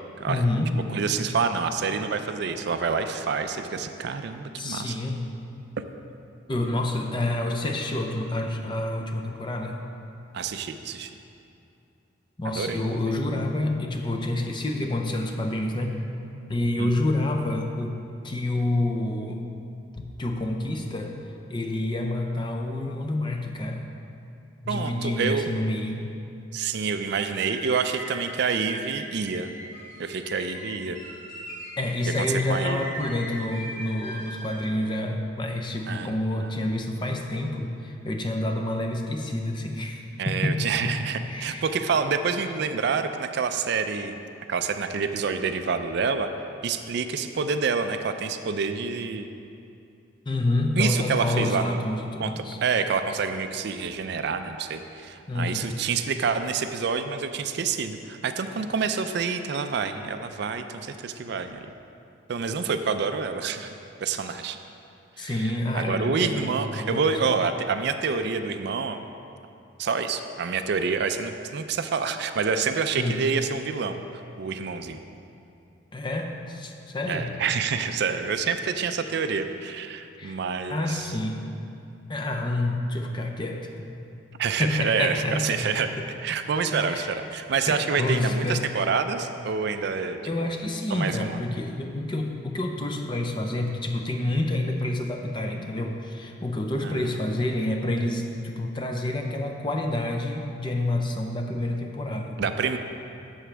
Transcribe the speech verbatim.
Cara, uhum. tipo, coisa assim, você fala, não, a série não vai fazer isso. Ela vai lá e faz, você fica assim, caramba, que massa. Sim. Eu, nossa, é, você assistiu a última, a, a última temporada? Assisti, assisti. Nossa, eu, eu jurava, e tipo, eu tinha esquecido o que aconteceu nos quadrinhos, né? E eu jurava o- que o que o Conquista ele ia matar o irmão do Mark, cara. Pronto, Dividindo assim no eu meio. sim, eu imaginei. Eu achei também que a Ivy ia. Eu achei que a Ivy ia. O É, que ia isso aí eu acontecer com já a tava Ivy. por dentro no, no- nos quadrinhos já, mas tipo, Ah, como eu tinha visto faz tempo, eu tinha dado uma leve esquecida, assim. é, eu tinha... Porque fala, depois me lembraram que naquela série, naquela série, naquele episódio derivado dela, explica esse poder dela, né? Que ela tem esse poder de. Uhum, ela Isso que ela controla fez os lá átomos e no. tudo conta- mais. É, que ela consegue meio que se regenerar, né? Não sei. Aí isso tinha Uhum. explicado nesse episódio, mas eu tinha esquecido. Aí tanto quando começou, eu falei, eita, ela vai, ela vai, tenho certeza que vai. Aí, pelo menos não foi, porque eu adoro ela, personagem. Sim, ah, Agora, o eu, eu irmão, eu vou, gosto ó, a, te- também. a minha teoria do irmão, só isso. A minha teoria, aí você não, você não precisa falar, mas eu sempre achei que ele ia ser o Hum. vilão, o irmãozinho. É? Sério? Sério, eu sempre tinha essa teoria. Ah, Mas. sim. Ah, hum, deixa eu ficar quieto. É, fica assim. Vamos esperar, vamos esperar. Mas você acha que vai ter Vamos ainda muitas esperar. temporadas? Ou ainda é Eu tipo acho que só sim, mais cara, uma? porque o que eu, o que eu torço pra eles fazerem, porque, tipo, tem muito ainda pra eles adaptarem, entendeu? O que eu torço pra eles Uhum. fazerem é pra eles, tipo, trazer aquela qualidade de animação da primeira temporada. Da prim...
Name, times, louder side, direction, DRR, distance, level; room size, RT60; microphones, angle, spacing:
voice 1, 0.3-0.8 1.9-2.0 4.6-5.3 6.5-9.8 12.4-16.0 16.5-18.0 18.2-19.5 19.9-21.1 21.5-23.9 24.6-26.1 31.8-41.7 50.3-52.6 55.3-55.7 65.2-67.3 72.9-73.3 75.9-77.3 80.2-80.4 80.7-81.6 82.1-83.9 84.6-85.6 86.0-86.1 86.7-87.1 87.7-88.6 90.2-102.4, left 1 dB, 25° left, 3 dB, 0.6 m, -28 dB
voice 2, 0.9-5.0 10.3-11.1 12.4-13.0 16.8-16.9 24.7-25.5 26.5-29.5 30.0-31.0 32.2-32.8 35.9-36.5 40.2-44.1 44.5-46.3 46.6-49.3 50.8-51.8 52.2-52.3 52.6-61.6 62.3-63.7 64.0-64.6 65.2-69.0 69.8-74.0 74.4-75.0 77.1-81.1 84.4-85.9 86.2-90.5 90.9-91.4 96.8-97.1 102.4-102.8, right 5 dB, 60° right, 8 dB, 0.4 m, -27 dB
sound 1, 27.2-34.7, equal, 40° left, 1.9 m, -39 dB
11.0 x 7.3 x 3.4 m, 2.6 s
head